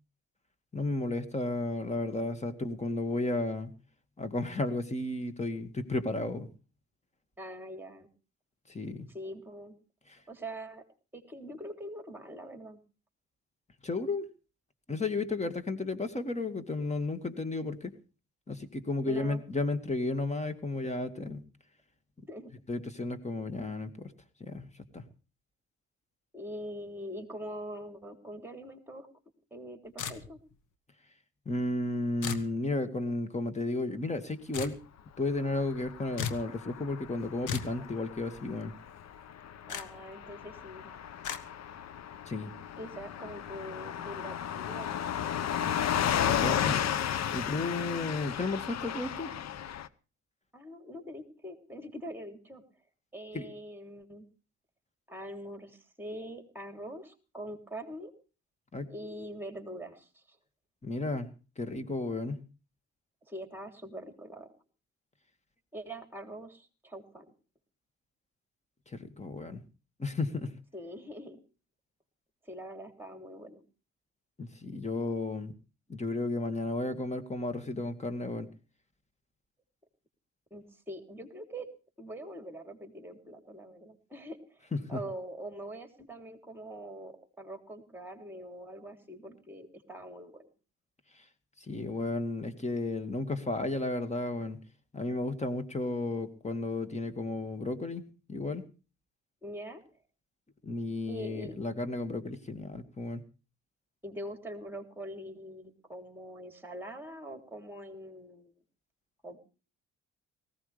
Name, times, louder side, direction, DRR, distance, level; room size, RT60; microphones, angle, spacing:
voice 1, 0.7-3.7 4.2-6.5 8.7-9.1 10.1-10.2 13.8-14.3 14.9-17.9 18.5-21.4 22.7-23.9 24.4-24.7 24.9-25.0 31.5-34.8 35.2-38.7 42.3-42.5 46.2-46.8 47.3-49.3 53.3-53.5 58.7-58.9 60.8-62.4 68.9-69.6 70.0-70.5 74.4-75.5 75.9-78.5 84.7-85.0 91.6-94.6 94.9-98.0 98.3-98.6 100.6-103.2, left 2 dB, 20° left, 10 dB, 2.1 m, -33 dB
voice 2, 7.4-8.1 9.1-9.8 10.3-10.8 11.1-12.8 19.1-19.4 22.3-22.5 26.3-29.1 29.5-30.4 39.7-40.9 42.8-45.0 50.5-52.6 53.1-54.3 55.1-58.1 58.9-60.4 63.3-64.5 65.7-67.2 70.7-71.4 72.4-73.6 80.5-81.7 82.0-90.5 99.4-99.8 101.1-101.5 104.0-108.5 109.2-109.4, right 1 dB, 5° right, 5 dB, 3.4 m, -43 dB
sound 1, 30.0-30.5 32.2-32.5 34.5-34.8 36.2-36.5 37.4-37.8 39.7-39.8 41.2-41.4, left 7 dB, 80° left, 1.6 m, -35 dB
Car passing by / Truck, 35.5-49.9, left 9 dB, 60° left, 0.9 m, -34 dB
19.0 x 16.5 x 3.4 m, 0.34 s
cardioid pair, 90°, 30 cm